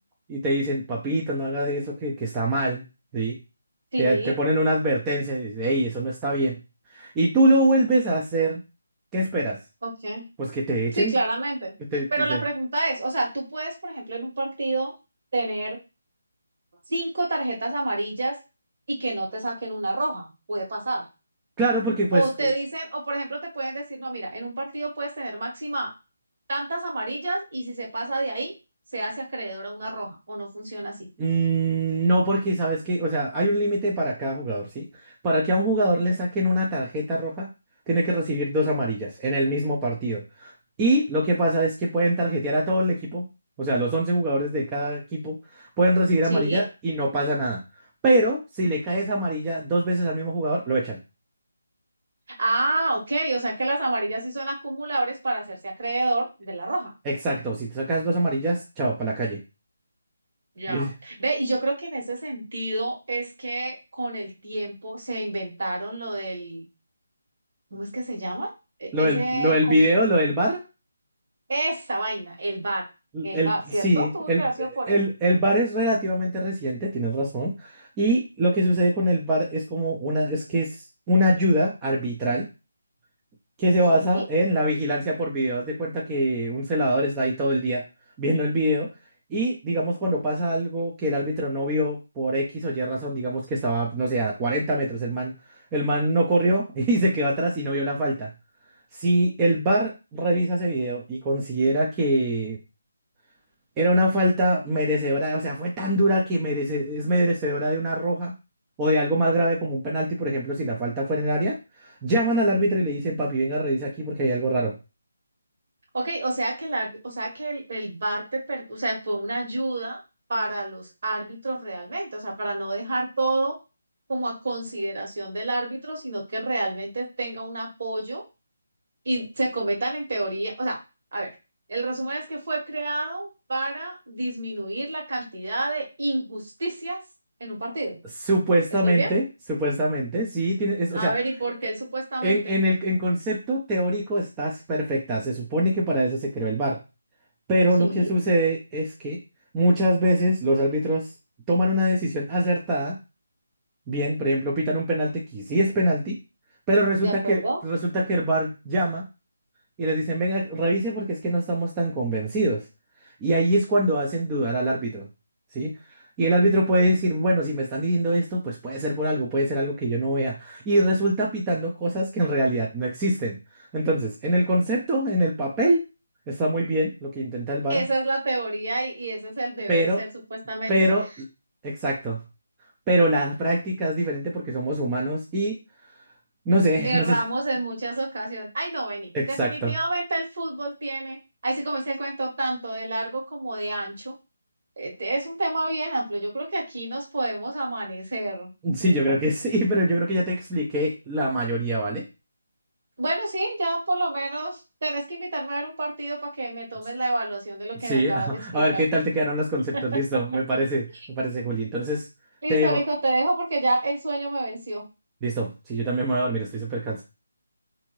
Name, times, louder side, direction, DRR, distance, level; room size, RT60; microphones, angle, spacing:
voice 1, 0.3-2.8 3.1-3.4 4.0-6.6 6.9-8.6 9.1-9.6 10.4-11.2 11.9-12.4 21.6-22.5 31.2-37.5 37.9-40.5 40.8-43.2 43.6-47.6 48.0-51.0 57.1-59.4 60.7-60.9 68.9-70.6 73.1-73.5 73.8-74.4 74.9-80.8 81.1-82.5 83.6-87.8 88.2-88.9 89.3-95.3 95.7-98.3 98.9-102.6 103.8-108.3 108.8-111.5 111.8-114.7 138.3-141.1 142.2-146.8 147.5-149.2 149.5-151.1 151.5-153.0 153.9-156.2 156.7-159.0 159.8-162.6 163.2-165.0 165.5-165.7 166.2-175.8 176.3-177.9 179.7-180.0 180.7-181.1 181.6-182.2 182.9-185.5 186.5-187.2 189.1-189.7 198.6-202.0 207.8-212.1 212.5-212.8 215.2-217.0, right 1 dB, 15° right, -3 dB, 0.5 m, -24 dB
voice 2, 3.9-4.4 9.8-10.3 10.7-11.7 12.1-14.9 15.3-15.8 16.9-18.4 18.9-21.1 22.1-25.9 26.5-28.5 28.9-31.1 46.3-46.6 52.4-56.9 60.5-66.6 67.7-68.5 68.8-69.8 71.5-72.8 73.2-75.0 83.9-84.2 115.9-120.0 120.3-123.6 124.1-128.2 129.0-130.8 131.1-131.3 131.7-137.0 137.4-138.0 138.8-139.1 140.9-142.6 147.8-148.1 157.0-157.6 177.7-180.8 186.8-191.2 191.4-194.1 194.8-198.5 198.8-199.2 203.0-208.8 209.7-210.0 212.4-214.8, right 2 dB, 55° right, -1 dB, 1.5 m, -28 dB
3.5 x 2.6 x 3.0 m, 0.28 s
figure-of-eight pair, 155°, 0 cm